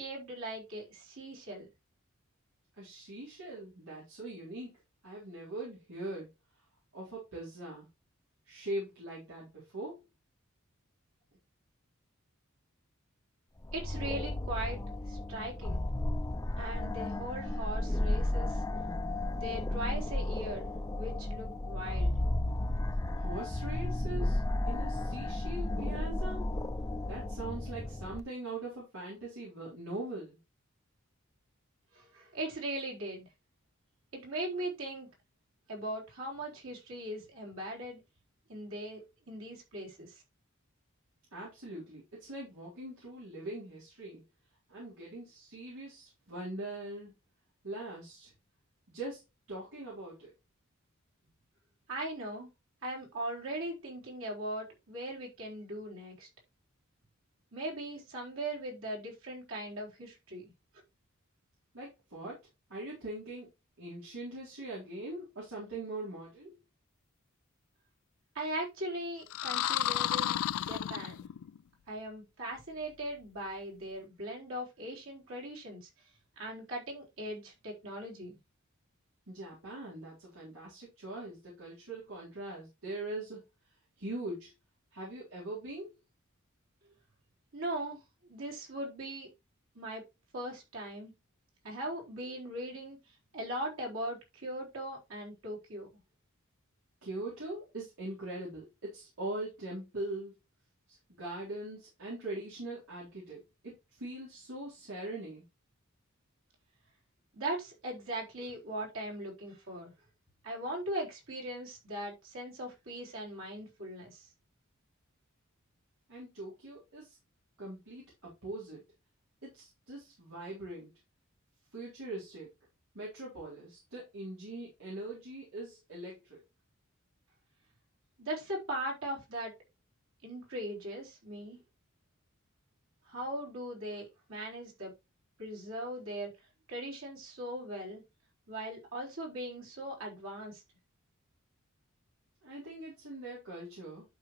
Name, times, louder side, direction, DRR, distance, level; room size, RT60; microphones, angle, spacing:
voice 1, 0.0-1.7 13.7-14.8 15.1-15.9 16.6-18.6 19.4-20.7 21.0-22.2 31.9-33.3 34.1-35.1 35.7-38.0 38.5-40.2 51.9-52.5 52.8-56.3 57.5-60.5 68.3-71.3 71.9-75.9 76.4-78.4 87.5-88.0 88.3-89.3 89.7-90.0 90.3-91.1 91.6-95.9 107.3-109.9 110.4-114.3 128.2-129.5 130.2-131.6 133.1-134.9 135.4-136.3 136.7-138.0 138.5-140.6, right 1 dB, 70° right, -3 dB, 4.1 m, -39 dB
voice 2, 2.8-4.7 5.0-6.3 6.9-7.9 8.4-10.0 23.2-26.4 27.1-30.4 41.3-44.2 44.7-47.1 47.6-48.3 48.9-49.2 49.5-50.3 61.7-62.4 62.7-63.5 63.8-66.5 79.3-83.4 84.0-84.5 84.9-85.9 97.0-100.3 100.9-105.4 116.1-117.2 117.6-118.8 119.4-120.9 121.7-122.5 122.9-126.4 142.4-144.0, right 2 dB, 90° right, -7 dB, 3.9 m, -42 dB
sound 1, 13.6-28.2, left 1 dB, 15° left, 0.5 m, -33 dB
sound 2, 69.3-71.6, left 12 dB, 80° left, 0.3 m, -32 dB
11.5 x 5.0 x 3.1 m, 0.24 s
head